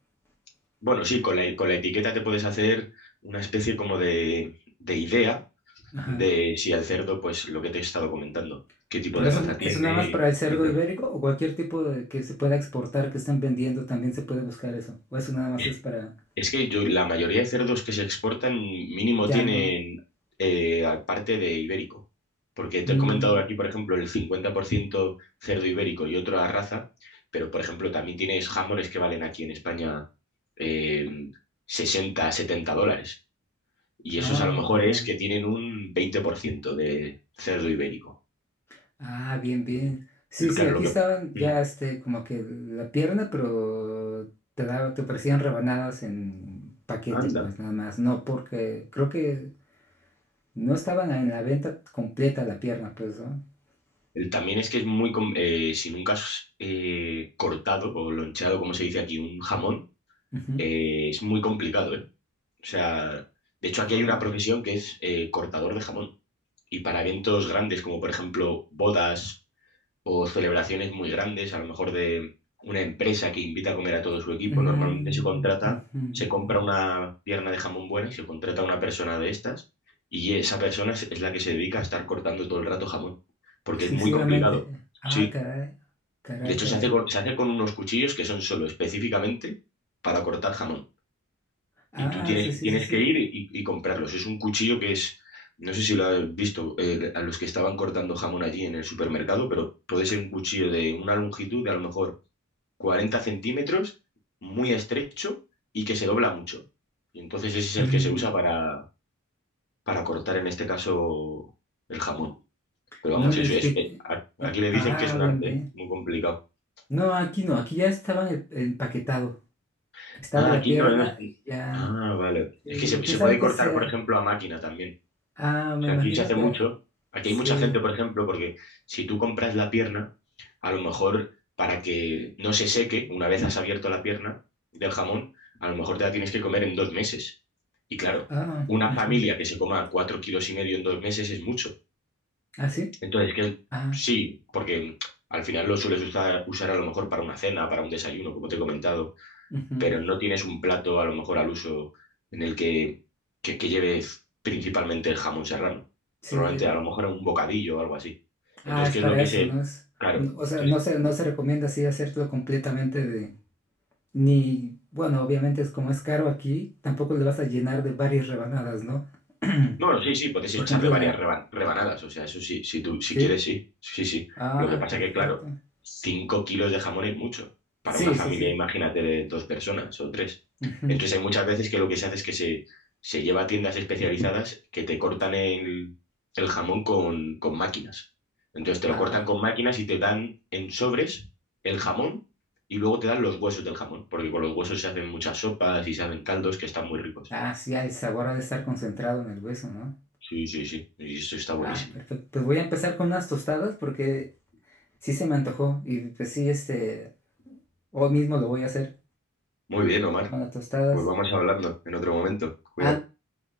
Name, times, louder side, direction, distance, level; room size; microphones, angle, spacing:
voice 1, 0.8-4.5 4.8-5.4 6.1-8.6 8.9-10.2 10.6-10.7 15.6-15.7 16.4-20.0 20.4-22.0 22.6-25.1 25.4-26.8 27.3-30.0 30.6-31.3 31.7-33.1 34.0-37.1 37.4-38.1 39.7-39.8 40.4-40.9 41.3-41.5 47.1-47.5 54.1-59.8 60.6-62.0 62.6-63.2 63.6-66.1 66.7-69.3 70.1-72.3 72.6-75.8 76.1-79.6 80.1-83.1 83.7-84.6 85.0-85.3 86.4-89.5 90.0-90.8 92.0-102.1 102.8-103.9 104.4-105.3 105.7-106.6 107.1-108.8 109.9-111.4 111.9-112.3 113.0-116.3 119.9-121.3 121.7-124.9 125.9-126.7 127.1-130.0 130.6-131.2 131.6-134.3 134.7-135.2 135.6-137.3 138.0-138.2 138.7-141.7 143.0-143.5 143.9-144.9 145.3-149.3 149.8-151.8 152.3-152.9 153.4-154.1 154.4-155.8 156.3-158.1 158.7-159.5 160.0-160.2 160.6-160.7 169.8-173.5 173.8-175.4 175.9-177.4 177.8-180.3 180.9-182.6 183.0-185.9 186.3-188.0 188.5-191.2 191.6-192.2 192.7-197.1 200.2-201.9 209.7-210.3 210.9-212.5 212.8-213.0, left 2 dB, 55° left, 1.2 m, -27 dB
voice 2, 5.9-6.2 9.2-16.1 19.2-19.7 22.9-23.4 34.2-35.0 39.0-40.0 40.3-44.2 44.6-49.5 50.6-53.4 60.3-60.6 63.8-64.2 74.4-76.3 83.9-84.5 85.0-85.7 86.2-86.9 91.9-93.0 107.8-108.3 112.9-113.7 114.4-115.7 116.9-119.3 120.3-121.1 121.5-121.9 122.7-123.9 125.4-126.6 127.4-127.8 138.3-139.2 142.5-142.9 143.7-144.0 149.5-149.9 156.2-156.6 158.6-159.7 160.2-163.3 164.1-169.0 169.4-169.8 170.6-171.1 173.1-173.3 174.4-175.5 177.9-178.5 180.6-181.0 188.9-189.2 197.3-199.9 201.6-201.8 202.1-204.3 205.0-207.1 207.5-207.6 207.9-208.9 210.3-211.0 212.8-213.0, left 1 dB, 10° left, 0.7 m, -27 dB
5.2 x 2.4 x 2.4 m
head